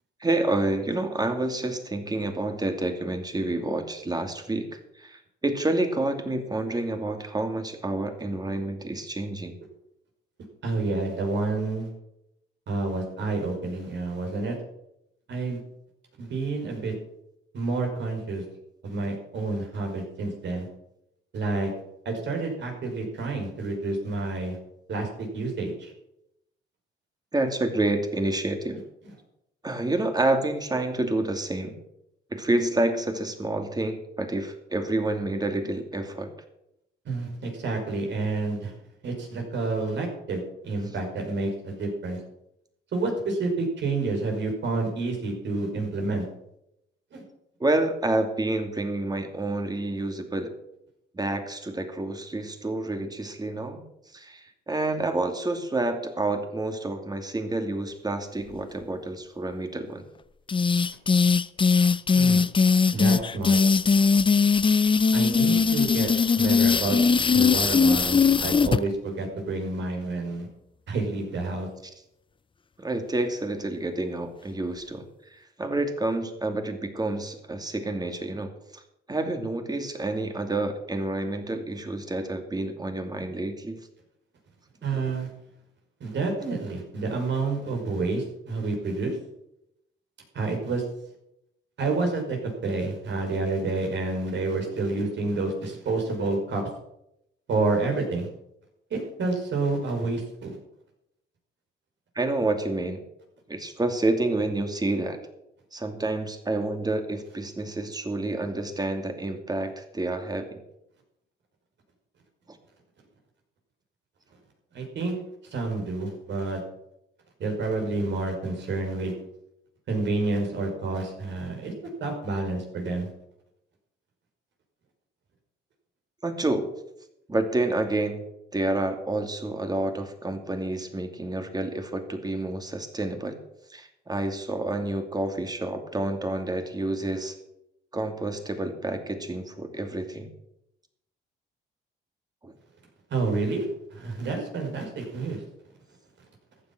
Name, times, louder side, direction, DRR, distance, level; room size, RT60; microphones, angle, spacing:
voice 1, 0.2-9.6 27.3-28.8 29.6-31.8 32.3-36.3 47.6-50.5 51.1-53.8 54.1-60.0 72.8-78.8 79.1-83.8 84.9-85.1 102.1-103.0 103.5-105.2 105.7-110.6 126.2-126.7 127.3-128.2 128.5-133.4 133.7-137.4 137.9-140.3 142.4-142.5, right 2 dB, 20° right, 6 dB, 2.6 m, -29 dB
voice 2, 10.6-11.9 12.7-14.6 15.3-15.6 16.2-16.9 17.5-18.4 18.8-20.7 21.3-21.7 22.1-24.6 24.9-25.9 37.1-38.7 39.0-42.2 42.9-46.2 47.1-47.2 62.1-62.4 62.9-63.6 65.1-67.0 67.3-70.5 70.9-71.7 84.8-85.3 86.0-89.2 90.3-90.8 91.8-96.6 97.5-98.3 98.9-100.6 114.7-115.1 115.5-116.6 117.4-119.1 119.9-121.7 122.0-123.1 143.1-145.4, right 3 dB, 65° right, 2 dB, 5.4 m, -29 dB
sound 1, 60.5-68.8, left 5 dB, 25° left, 0.6 m, -20 dB
14.5 x 9.8 x 6.1 m, 0.80 s
cardioid pair, 90°, 20 cm